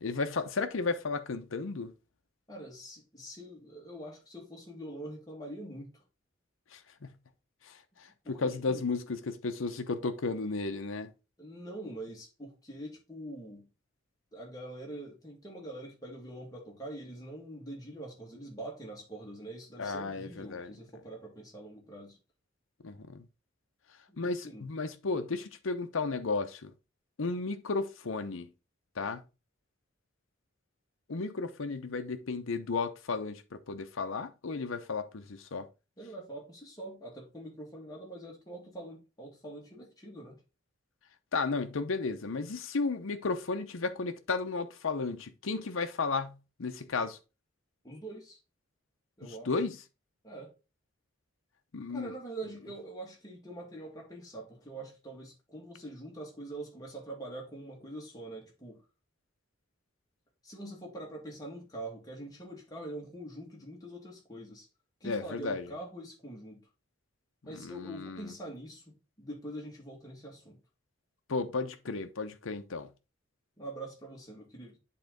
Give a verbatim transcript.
Ele vai fa... Será que ele vai falar cantando? Cara, se, se, eu acho que se eu fosse um violão eu reclamaria muito. Por Porque, causa das tipo, músicas que as pessoas ficam tocando nele, né? não, mas porque, tipo, a galera. Tem, tem uma galera que pega o violão pra tocar e eles não dedilham as cordas, eles batem nas cordas, né? Isso deve ser Ah, é horrível se verdade. você for parar pra pensar a longo prazo. Uhum. Mas, Enfim, mas, pô, deixa eu te perguntar um negócio. Um microfone, tá? O microfone ele vai depender do alto-falante para poder falar ou ele vai falar por si só? ele vai falar por si só. Até porque o microfone nada mais é do que um alto-falante, alto-falante invertido, né? Tá, não, então beleza. Mas e se o microfone estiver conectado no alto-falante? Quem que vai falar nesse caso? Os dois, Os eu acho. dois? É. Cara, na Hum, verdade, eu, eu acho que ele tem um material pra pensar, porque eu acho que talvez quando você junta as coisas, elas começam a trabalhar com uma coisa só, né? Tipo, se você for parar pra pensar num carro, o que a gente chama de carro ele é um conjunto de muitas outras coisas. Quem é falaria do verdade. carro ou esse conjunto? Mas eu, eu vou Hum, pensar nisso, depois a gente volta nesse assunto. pô, pode crer, pode crer então. Um abraço pra você, meu querido.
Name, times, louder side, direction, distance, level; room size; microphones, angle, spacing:
voice 1, 0.0-1.9 6.7-7.1 7.7-11.1 19.8-20.7 22.8-23.2 24.2-26.7 27.2-28.5 29.0-29.2 31.1-35.7 41.3-47.2 49.2-49.8 51.7-52.1 65.0-65.7 67.6-68.3 71.3-72.9, left 4 dB, 85° left, 0.7 m, -34 dB
voice 2, 2.5-6.0 8.2-8.9 11.4-13.7 14.3-22.2 24.1-24.7 25.1-25.3 36.0-40.4 47.8-48.4 49.2-49.5 50.2-50.5 51.9-58.8 60.4-64.7 65.0-66.6 67.4-70.6 73.6-74.8, right 1 dB, 20° left, 2.0 m, -44 dB
8.5 x 3.8 x 3.8 m
head